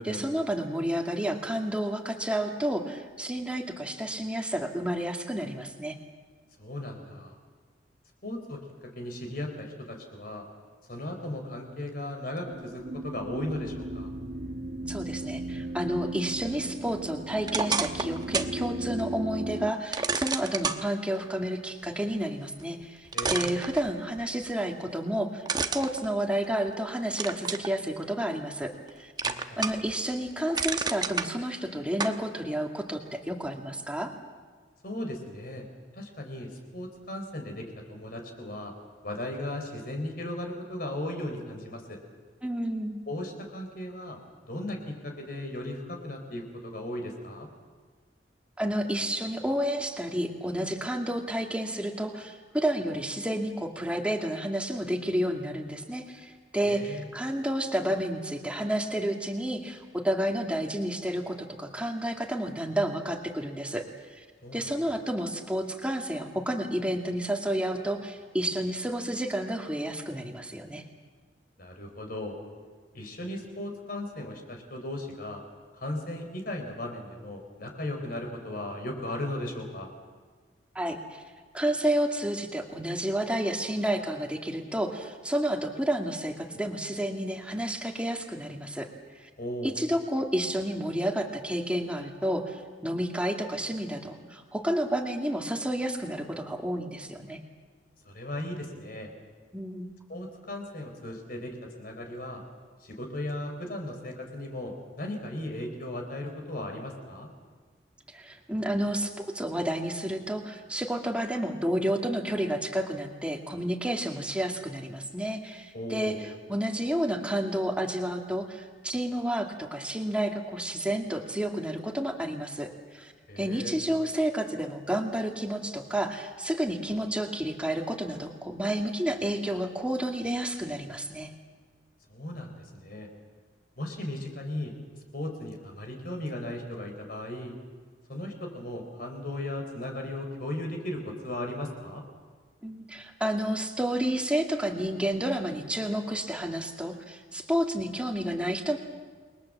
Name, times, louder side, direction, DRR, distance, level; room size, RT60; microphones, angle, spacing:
voice 1, 0.0-6.0 14.9-28.7 29.0-29.1 29.6-34.1 42.4-43.0 48.6-63.8 64.1-64.2 64.5-70.8 80.7-81.2 81.5-88.9 89.2-89.3 89.6-97.4 99.5-99.9 108.1-131.3 142.6-148.8, right 1 dB, 5° right, 2 dB, 2.3 m, -30 dB
voice 2, 6.6-7.4 8.2-10.4 10.9-14.1 23.1-23.6 29.2-29.6 34.8-35.6 35.9-38.7 39.0-42.0 43.1-44.2 44.5-47.5 56.7-57.1 64.4-64.7 71.6-72.4 72.9-75.4 75.7-79.9 89.4-89.7 98.1-99.1 100.1-102.4 102.8-107.3 115.7-116.2 123.3-123.7 132.1-133.1 133.8-134.7 135.1-137.6 138.1-142.0, left 1 dB, 55° left, 3 dB, 4.2 m, -36 dB
sound 1, 12.4-19.7, right 1 dB, 55° right, 1.4 m, -36 dB
sound 2, 17.4-18.6 19.0-19.1 19.9-20.8 22.6-22.7 23.1-24.2 25.5-26.7 27.2-27.7 28.2-28.9 29.2-29.9 30.3-31.3 32.0-32.2, right 4 dB, 25° right, 1.0 m, -30 dB
29.0 x 21.5 x 7.5 m, 1.5 s
head